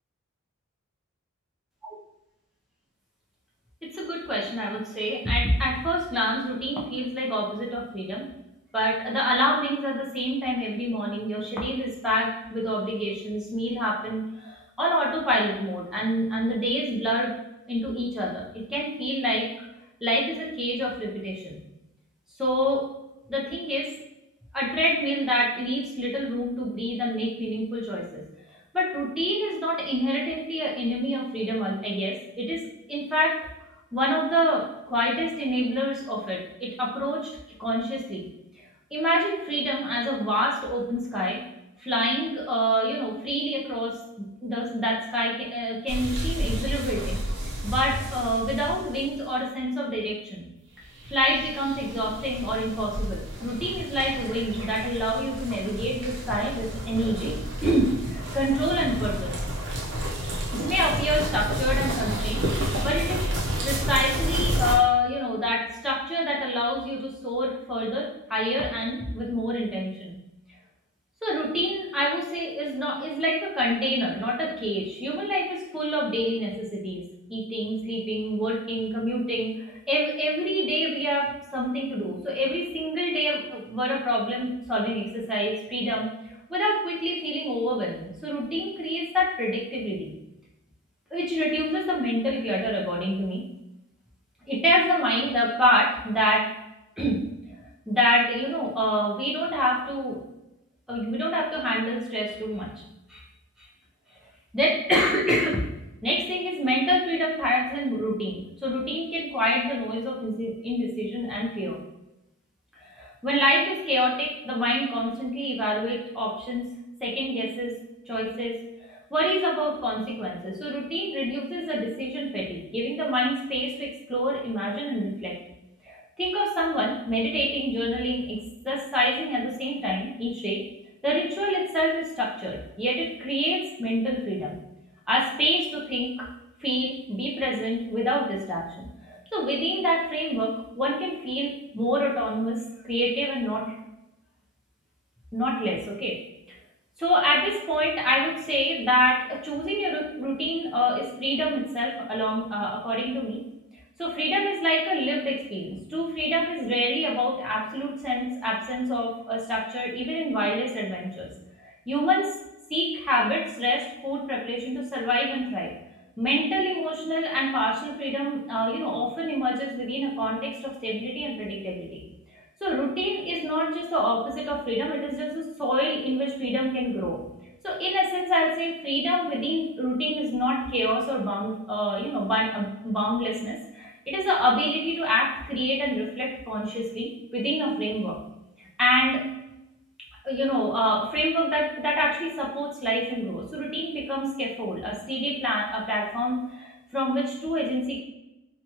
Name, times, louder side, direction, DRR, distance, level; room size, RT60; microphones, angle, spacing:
voice 1, 3.9-8.2 8.7-17.3 17.7-18.4 18.7-19.7 20.0-21.6 22.4-22.9 23.3-23.9 24.5-28.2 28.7-32.6 32.9-33.4 33.9-37.2 37.6-38.3 38.9-41.4 41.8-47.2 47.6-50.5 51.1-59.3 60.6-62.4 62.8-63.2 63.6-70.2 71.2-77.0 77.3-79.5 79.9-86.1 86.5-90.1 91.1-93.4 94.5-96.5 97.0-97.2 97.9-100.2 100.9-102.7 103.1-103.2 104.5-105.6 106.0-111.8 113.0-116.7 117.0-117.7 118.1-118.6 118.9-125.3 125.8-128.4 128.6-130.6 131.0-134.6 135.1-136.1 136.6-143.6 145.3-146.2 147.0-153.4 154.0-161.3 161.9-162.3 162.7-165.7 166.2-172.0 172.6-177.2 177.6-188.1 188.8-189.2 190.2-198.0, equal, ahead, -5 dB, 0.6 m, -27 dB
sound 1, 45.9-49.2 51.0-64.8, equal, 60° right, 0.6 m, -30 dB
2.8 x 2.3 x 2.8 m, 0.88 s
head